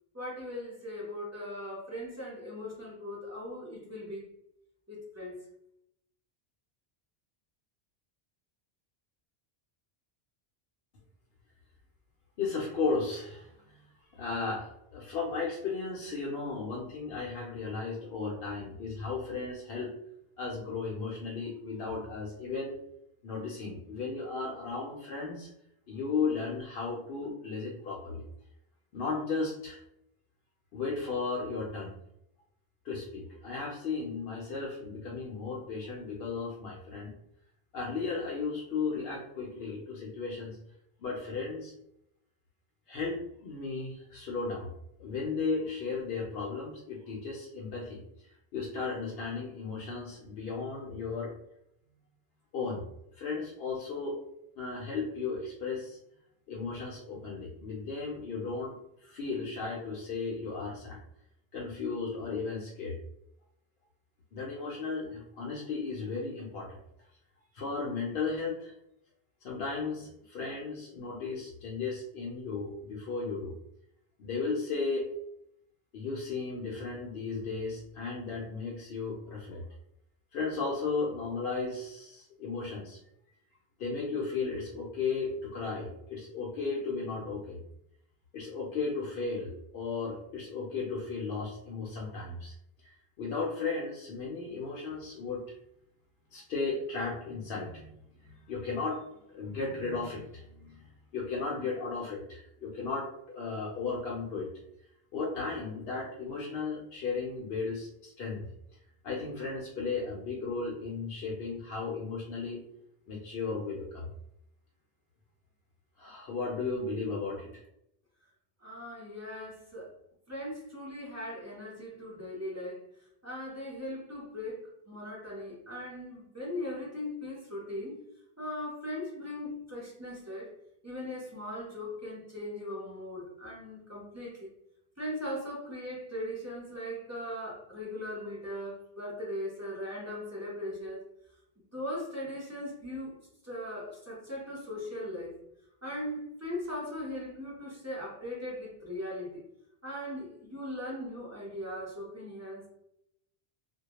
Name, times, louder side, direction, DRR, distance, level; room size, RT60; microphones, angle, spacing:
voice 1, 0.1-4.2 4.9-5.3 118.6-119.9 120.3-122.8 123.2-128.0 128.4-130.5 130.8-134.5 135.0-141.0 141.7-145.3 145.8-149.4 149.8-152.7, left 1 dB, 20° right, -5 dB, 0.6 m, -39 dB
voice 2, 12.4-19.9 20.4-22.8 23.2-25.5 25.9-28.2 28.9-29.8 30.7-31.9 32.8-37.1 37.7-40.6 41.0-41.7 42.9-44.7 45.0-51.3 52.5-52.8 53.1-54.2 54.6-56.0 56.5-58.7 59.0-61.0 61.5-63.0 64.3-66.8 67.5-68.7 69.4-73.5 74.2-75.1 75.9-79.6 80.3-83.0 83.8-87.6 88.3-95.4 96.3-98.0 98.2-104.5 105.1-108.4 109.0-112.6 113.1-114.1 116.0-117.6, left 4 dB, 70° left, -4 dB, 0.8 m, -35 dB
2.2 x 2.1 x 2.9 m, 0.79 s
omnidirectional pair, 1.1 m